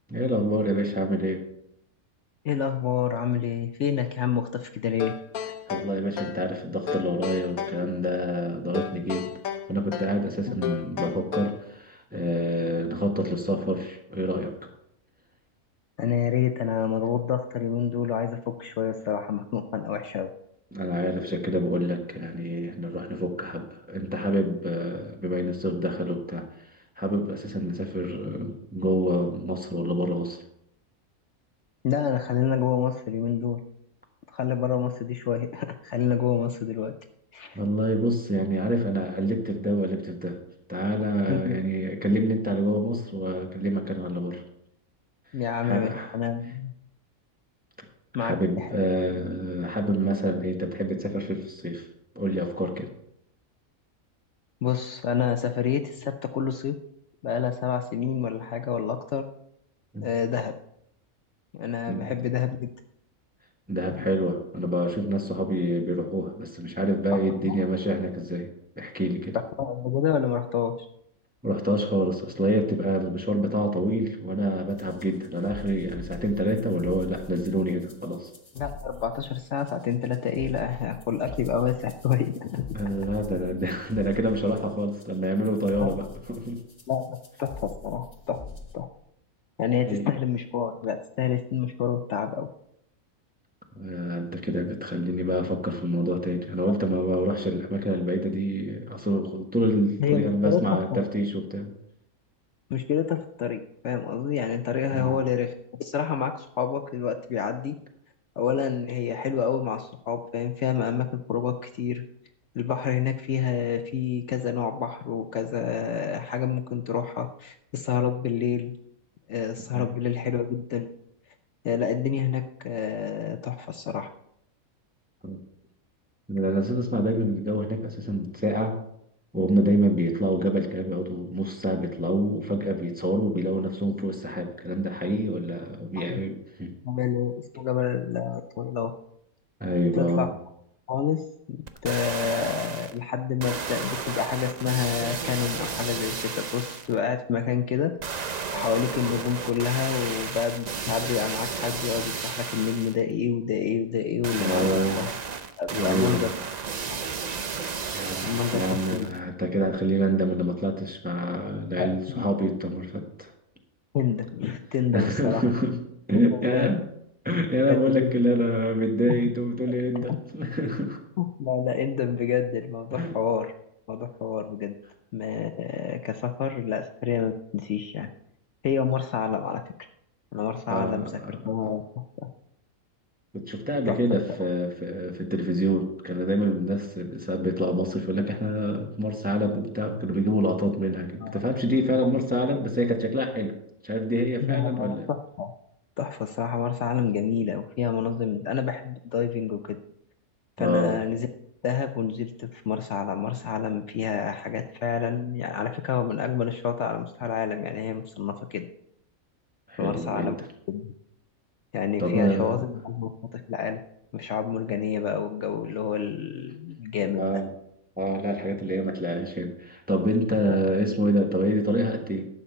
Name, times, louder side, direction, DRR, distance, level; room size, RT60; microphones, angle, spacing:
voice 1, 0.1-1.4 5.7-9.3 9.7-14.5 20.7-26.4 27.0-30.4 37.5-40.4 40.7-44.4 45.6-46.2 48.2-51.8 52.1-52.9 59.9-60.1 61.9-62.1 63.7-68.5 68.8-69.4 71.4-78.3 82.7-86.6 89.9-90.1 93.8-101.7 104.9-105.1 119.7-119.8 125.2-125.4 126.3-128.8 129.3-136.7 139.6-140.3 154.4-155.0 155.7-156.3 157.9-163.3 164.9-165.8 166.1-166.8 167.2-171.0 172.9-173.1 180.7-181.4 183.3-193.5 193.8-195.1 200.6-201.0 209.7-210.3 212.0-212.6 217.0-217.5 218.0-222.3, equal, 5° right, 2 dB, 1.2 m, -27 dB
voice 2, 2.4-5.1 10.5-10.6 16.0-20.3 31.8-33.6 34.3-36.9 37.3-37.6 41.3-41.6 45.3-46.7 48.1-48.7 54.6-56.7 57.2-59.3 60.0-60.5 61.6-62.7 63.9-64.0 67.1-67.6 69.6-70.9 78.6-82.7 85.8-86.0 86.9-88.4 88.7-88.9 89.6-92.5 100.0-100.6 102.7-105.5 105.8-107.7 108.4-112.0 112.5-118.7 119.3-120.9 121.6-124.1 136.0-136.2 136.8-138.9 139.9-140.3 140.9-141.6 141.8-155.2 155.6-156.3 156.9-157.3 158.2-158.6 158.9-159.1 161.7-162.4 163.9-165.4 166.1-166.7 167.6-168.1 171.2-173.5 173.9-174.8 175.1-178.1 178.6-179.6 180.3-181.8 182.2-182.3 183.9-184.0 191.2-191.4 191.9-192.1 194.4-195.5 196.0-199.8 200.6-201.3 201.6-208.7 209.8-210.3 210.7-210.9 211.7-213.8 214.1-217.3 220.5-220.6, left 9 dB, 65° left, 9 dB, 0.8 m, -28 dB
sound 1, 5.0-6.5 6.9-7.8 8.7-10.2 10.6-11.6, left 8 dB, 90° left, 1.3 m, -33 dB
sound 2, 74.7-88.8, left 3 dB, 30° left, 1.1 m, -43 dB
sound 3, 141.7-143.0 143.4-147.0 148.0-153.0 154.2-159.2 159.7-159.8, right 5 dB, 45° right, 0.6 m, -33 dB
11.0 x 7.1 x 5.5 m, 0.73 s
omnidirectional pair, 1.5 m